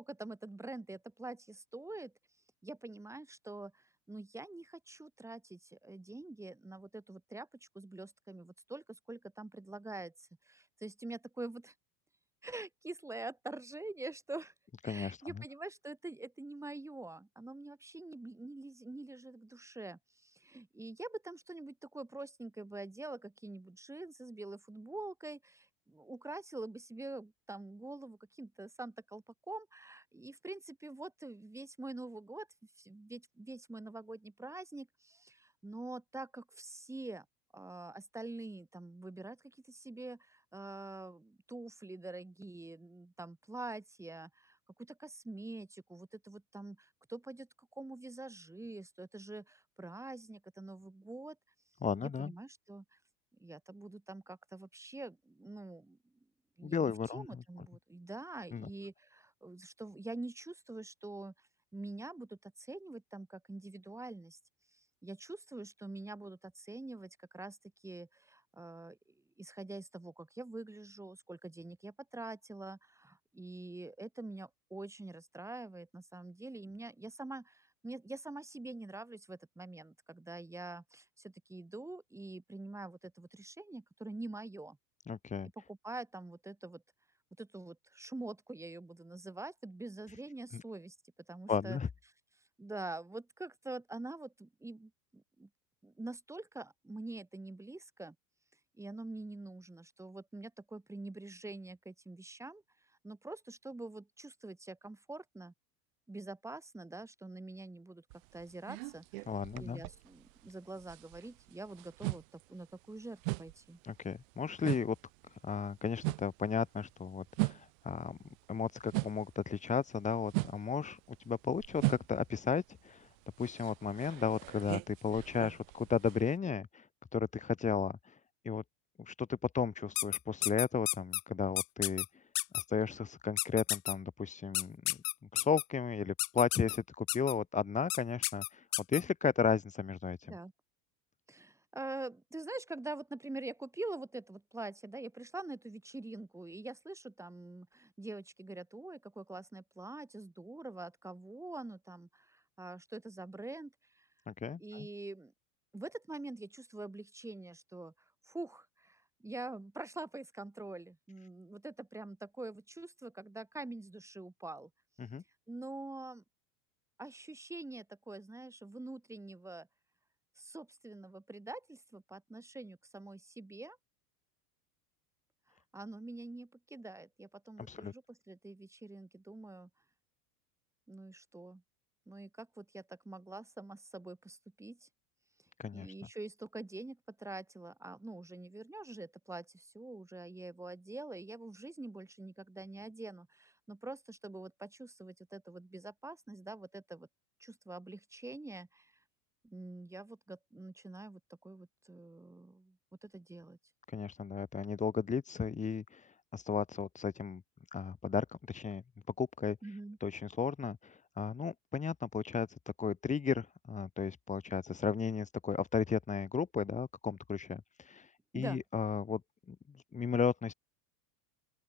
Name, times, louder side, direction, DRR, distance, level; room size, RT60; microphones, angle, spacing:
voice 1, 0.0-2.1 2.6-11.7 12.4-14.5 14.8-32.5 32.8-37.3 37.5-51.4 52.0-53.0 53.4-56.0 56.6-61.3 61.7-64.4 65.0-67.6 67.8-69.0 69.4-84.8 85.6-86.8 87.4-91.0 91.3-91.8 92.6-95.5 95.8-98.2 98.8-102.6 103.0-105.5 106.1-108.0 108.3-109.3 109.6-113.8 140.3-140.5 141.3-154.1 154.6-155.3 155.7-157.9 158.2-164.7 165.5-166.2 167.0-169.7 170.4-173.8 175.7-179.7 180.9-181.6 182.1-184.9 185.7-197.1 197.4-198.9 199.4-203.6 209.6-210.0 218.3-218.6, right 2 dB, 5° right, 5.7 m, -46 dB
voice 2, 14.9-15.2 51.8-52.3 56.6-57.4 58.5-58.7 85.1-85.5 90.5-90.6 91.5-91.9 109.3-109.8 113.8-114.9 115.3-118.2 118.5-121.0 121.3-123.1 123.4-126.9 127.1-128.2 128.4-128.6 129.0-132.2 132.5-135.0 135.3-140.3 154.3-154.9 165.0-165.2 177.7-177.9 185.6-185.9 203.9-207.4 207.7-208.8 209.2-209.6 210.0-219.2 219.5-219.6 219.9-220.5, left 6 dB, 15° left, 3.2 m, -34 dB
sound 1, 108.1-110.5 110.8-119.4 119.7-126.4, right 30 dB, 55° right, 2.5 m, -39 dB
sound 2, 130.0-131.2 131.6-132.0 132.3-132.6 133.4-133.9 134.5-135.6 136.2-136.8 137.1-137.3 137.9-138.0 138.2-139.0, left 33 dB, 55° left, 1.6 m, -31 dB
open air
supercardioid pair, 155°, 48 cm